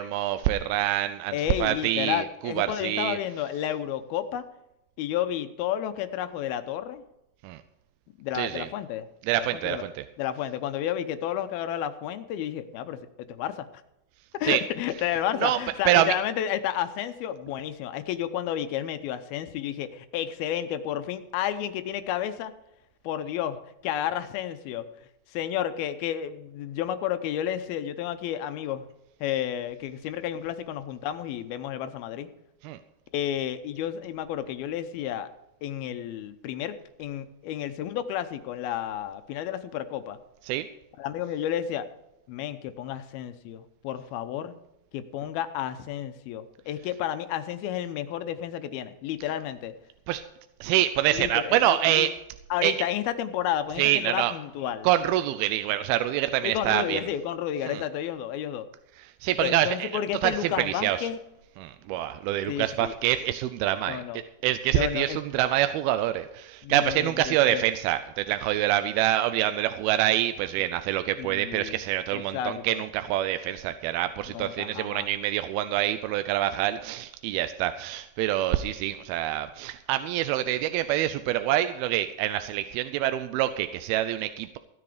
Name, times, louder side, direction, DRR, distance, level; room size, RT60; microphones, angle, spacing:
voice 1, 0.0-1.3 1.6-3.2 7.4-7.6 8.3-8.7 9.3-10.0 14.4-14.6 15.4-15.6 15.9-16.1 32.6-32.8 40.5-40.7 50.1-50.2 50.6-52.1 52.6-52.7 53.8-54.3 54.8-57.0 57.7-57.8 59.2-59.9 60.2-61.1 61.6-84.6, right 13 dB, 85° right, 10 dB, 2.5 m, -26 dB
voice 2, 1.3-4.5 5.0-7.0 8.2-9.1 9.4-9.8 10.2-13.0 13.3-13.7 14.3-22.5 23.0-24.9 25.3-28.8 29.2-32.3 33.1-35.3 35.6-40.2 41.0-41.9 42.3-44.6 44.9-49.7 51.1-52.1 52.5-54.9 56.4-58.7 59.4-61.2 62.5-62.9 63.9-64.2 64.7-65.2 66.6-67.6 71.2-71.8 72.1-72.8 74.3-75.1, left 10 dB, 80° left, 10 dB, 2.6 m, -31 dB
16.0 x 9.7 x 5.0 m, 0.88 s
omnidirectional pair, 4.4 m